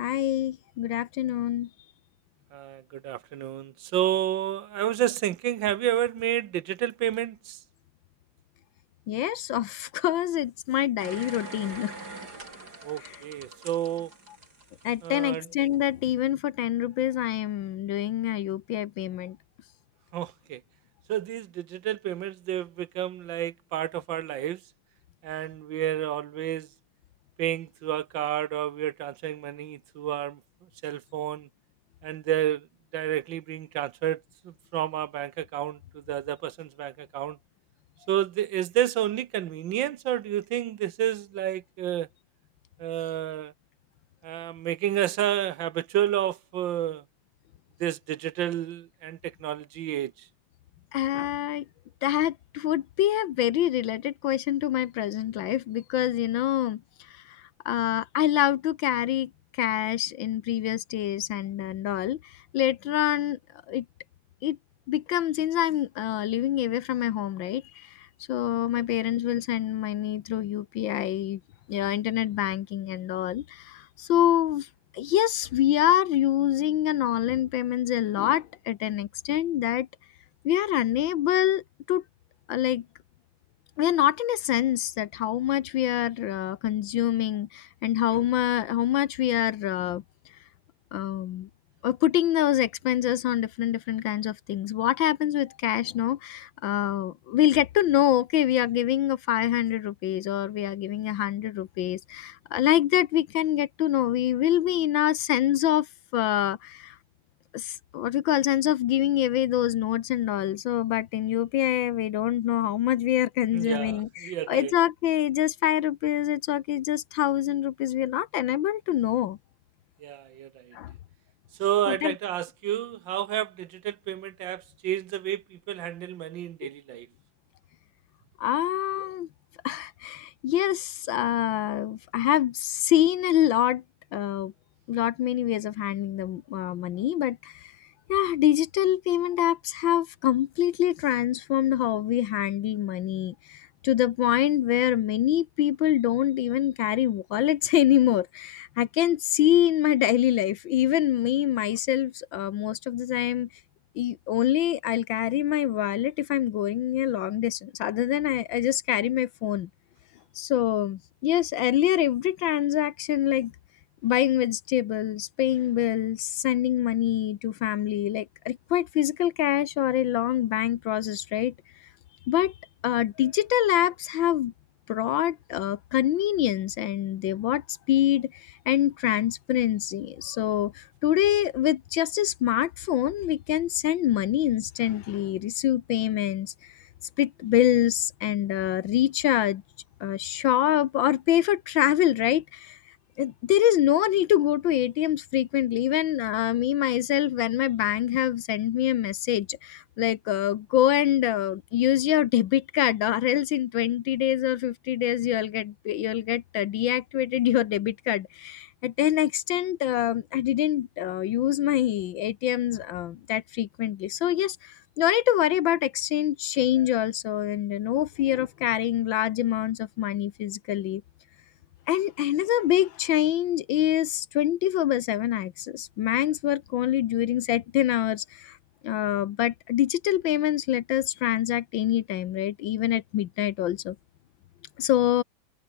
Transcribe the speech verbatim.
Hi, good afternoon. Uh, good afternoon. So, I was just thinking, have you ever made digital payments? Yes, of course, it's my daily routine. Okay, so, At an uh, extent that even for ten rupees, I am doing a U P I payment. okay, so these digital payments, they've become like part of our lives, and we are always paying through our card or we are transferring money through our cell phone, and they're directly being transferred from our bank account to the other person's bank account. So, th- is this only convenience, or do you think this is like uh, uh, uh, making us a habitual of uh, this digital and technology age? Uh, that would be a very related question to my present life because you know, uh, I love to carry cash in previous days and, and all. Later on, uh, it it becomes since I'm uh, living away from my home, right? So my parents will send money through U P I, yeah, internet banking, and all. So yes, we are using an online payments a lot at an extent that we are unable to uh, like we are not in a sense that how much we are uh, consuming and how much how much we are uh, um, uh, putting those expenses on different different kinds of things. What happens with cash? No, uh, we'll get to know, okay, we are giving a five hundred rupees or we are giving a hundred rupees. Uh, like that we can get to know, we will be in a sense of uh, s- what we call sense of giving away those notes and all. So but in UPI we don't know how much we are Yeah, consuming. you're It's right. okay, just five rupees, it's okay, just thousand rupees, we are not unable to know. Yeah, you're right. So, I'd like to ask you, how have digital payment apps changed the way people handle money in daily life? Um, yes, uh, I have seen a lot, uh, lot many ways of handling the uh, money, but yeah, digital payment apps have completely transformed how we handle money to the point where many people don't even carry wallets anymore. I can see in my daily life, even me myself, uh, most of the time e- only I'll carry my wallet if I'm going a long distance. Other than I, I just carry my phone. So yes, earlier every transaction like buying vegetables, paying bills, sending money to family like required physical cash or a long bank process, right? But uh, digital apps have brought uh, convenience and they brought speed and transparency. So today with just a smartphone we can send money instantly, receive payments, split bills, and uh, recharge, uh, shop, or pay for travel, right? There is no need to go to A T Ms frequently. Even uh, me myself, when my bank have sent me a message like uh, go and uh, use your debit card or else in twenty days or fifty days you'll get you'll get uh, deactivated your debit card. At an extent, um, I didn't uh, use my A T Ms uh, that frequently. So yes, no need to worry about exchange change also, and no fear of carrying large amounts of money physically. And another big change is twenty-four by seven access. Banks work only during certain hours, uh, but digital payments let us transact anytime, right? Even at midnight, also. So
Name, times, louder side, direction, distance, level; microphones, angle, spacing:
voice 1, 0.0-1.7 9.1-11.9 13.0-13.1 14.8-19.4 50.9-51.6 52.0-56.8 57.6-59.3 59.6-62.2 62.5-63.4 63.7-63.8 64.4-64.6 64.9-67.6 68.0-71.4 71.7-74.7 74.9-79.9 80.4-81.6 81.9-82.0 82.5-82.8 83.8-90.0 90.9-91.5 91.8-105.9 106.1-106.9 107.5-119.4 120.7-120.9 121.9-122.1 126.6-126.7 128.4-129.3 129.6-133.8 134.1-134.5 134.9-137.7 138.1-153.5 154.0-159.7 160.4-163.5 164.0-171.5 172.3-172.5 172.8-174.5 174.9-186.5 187.2-189.6 190.0-192.8 193.2-221.0 221.9-228.6 228.8-233.9 234.8-235.2, left 12 dB, 80° left, 1.6 m, -25 dB
voice 2, 2.5-7.6 12.8-14.1 15.0-15.5 20.1-20.6 21.1-24.6 25.2-26.7 27.4-30.4 30.8-31.5 32.0-32.7 32.9-37.4 38.1-42.1 42.8-43.5 44.2-47.0 47.8-50.3 68.7-68.8 113.5-114.7 120.0-120.8 121.6-127.1, right 12 dB, 75° right, 1.6 m, -30 dB
sound 1, 11.0-15.4 15.7-15.8, right 2 dB, 55° right, 6.6 m, -43 dB
omnidirectional pair, 2.1 m